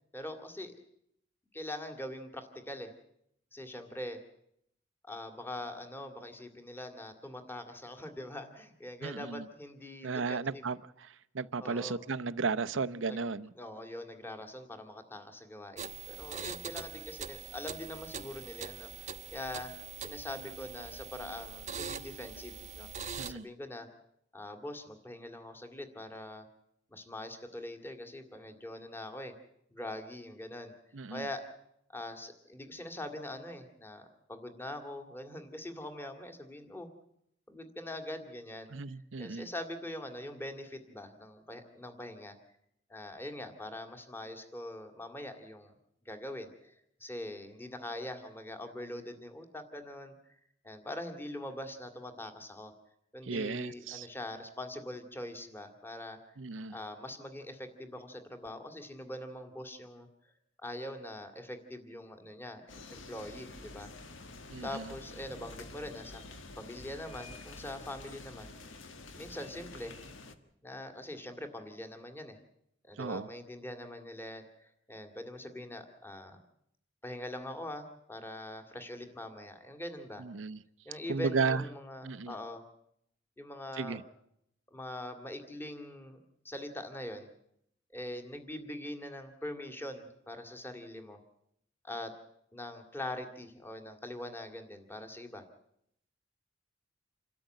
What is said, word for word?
Pero kasi kailangan gawing praktikal, eh. Kasi siyempre, ah, baka ano, baka isipin nila na tumatakas ako, 'di ba? Kaya kaya dapat Mm. hindi Na defective. nagpapa nagpapalusot Oo. lang, nagrarason, Nag gano'n. oo, 'yun nagrarason para makatakas sa gawain. Pero 'yun kailangan din kasi nila alam din naman siguro nila 'yan 'no. Kaya sinasabi ko na sa paraang hindi defensive 'no. Mm. Sasabihin ko na, "Ah, boss magpahinga lang ako saglit para mas maayos ka 'to later kasi pa medyo ano na ako, eh, groggy," yung gano'n. O Mm. kaya, ah, sa hindi ko sinasabi na ano, eh, na pagod na ako gano'n. Kasi baka maya-maya sabihin, "Oh, pagod ka na agad," ganyan. Mhm, Kaya mm. sinasabi ko yung ano, yung benefit ba ng pahi ng pahinga. Ah, ayun nga para mas maayos ko mamaya yung gagawin. Kasi hindi na kaya kumbaga overloaded na yung utak gano'n, ayan. Para hindi lumabas na tumatakas ako, kundi ano Yes. siya responsible choice ba para, Mm. ah, mas maging effective ako sa trabaho. Kasi sino ba namang boss yung ayaw na effective yung ano niya, employee, 'di ba? Mm. Tapos ayan nabanggit mo rin na sa pamilya naman, kung sa family naman, minsan simple na kasi siyempre pamilya naman 'yan, eh, oh, 'di ba? Oo. Maintindihan naman nila 'yan, ayan. Puwede mo sabihin na, ah, "Pahinga lang ako, ah, para fresh ulit mamaya." Yung gano'n ba. Mm. Yung even Kumbaga yung mga mm. oo, yung mga Sige. mga maikling salita na 'yun, eh, nagbibigay na ng permission para sa sarili mo at ng clarity or ng kaliwanagan din para sa iba.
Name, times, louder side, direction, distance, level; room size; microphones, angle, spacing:
voice 1, 0.1-0.7 1.5-2.9 3.5-4.2 5.0-10.7 11.6-12.0 13.1-13.2 13.6-19.7 20.0-23.1 23.3-23.9 24.3-26.5 26.9-29.3 29.7-30.7 31.1-31.4 31.9-36.9 37.5-38.8 39.2-42.4 42.9-45.7 46.1-46.7 47.0-50.2 50.6-52.7 53.1-56.2 56.7-60.1 60.6-62.6 62.9-63.9 64.6-66.3 66.6-68.8 69.1-69.9 70.6-72.4 72.8-76.4 77.0-80.2 80.9-82.6 83.4-84.0 84.7-86.2 86.4-87.3 87.9-91.2 91.8-92.1 92.5-95.4, left 1 dB, 10° left, 2.1 m, -43 dB
voice 2, 9.0-9.4 10.0-13.5 23.2-23.5 30.9-31.3 38.7-39.5 53.3-54.1 56.4-56.7 64.5-64.9 73.0-73.3 80.2-80.6 81.1-81.6 82.0-82.3 83.8-84.0, right 4 dB, 75° right, 0.7 m, -34 dB
sound 1, 15.8-23.3, right 6 dB, 35° right, 0.9 m, -43 dB
sound 2, 62.7-70.4, left 2 dB, 75° left, 1.6 m, -48 dB
27.5 x 13.0 x 9.1 m
head